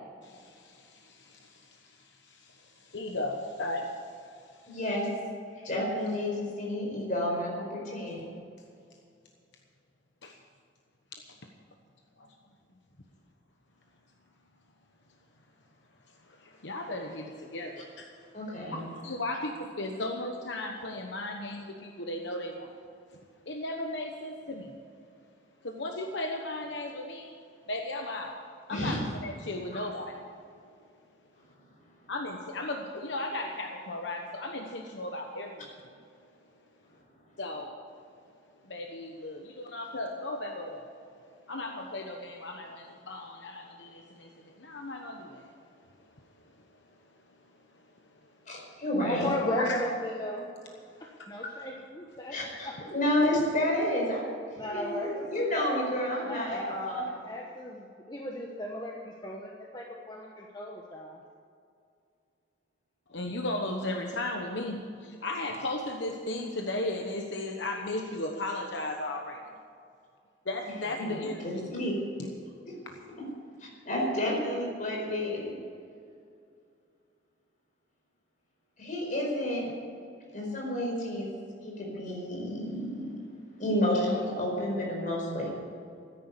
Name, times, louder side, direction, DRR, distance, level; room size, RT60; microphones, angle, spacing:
voice 1, 0.2-4.8 10.2-10.3 12.2-12.3 16.1-18.1 18.7-22.8 23.4-24.7 25.6-27.3 27.7-28.4 28.7-30.2 32.1-35.9 37.4-37.7 38.6-40.9 41.5-45.7 46.0-46.6 47.8-48.2 49.6-49.8 50.9-51.1 63.1-69.4 70.4-71.7 72.2-72.3 72.9-73.0, left 2 dB, 70° left, 2 dB, 1.1 m, -36 dB
voice 2, 4.7-5.1 5.6-8.3 18.3-18.8 28.7-29.0 29.7-29.8 48.5-49.3 52.3-54.2 54.6-57.0 71.0-71.1 71.4-72.0 73.6-75.5 78.8-79.7 80.3-81.3 81.6-83.1 83.6-85.5, left 1 dB, 40° left, -2 dB, 4.7 m, -30 dB
voice 3, 48.9-50.5 51.0-52.3 52.6-52.7 54.6-55.5 56.2-61.2, left 1 dB, 20° left, -1 dB, 1.1 m, -36 dB
14.0 x 10.5 x 8.3 m, 2.4 s
head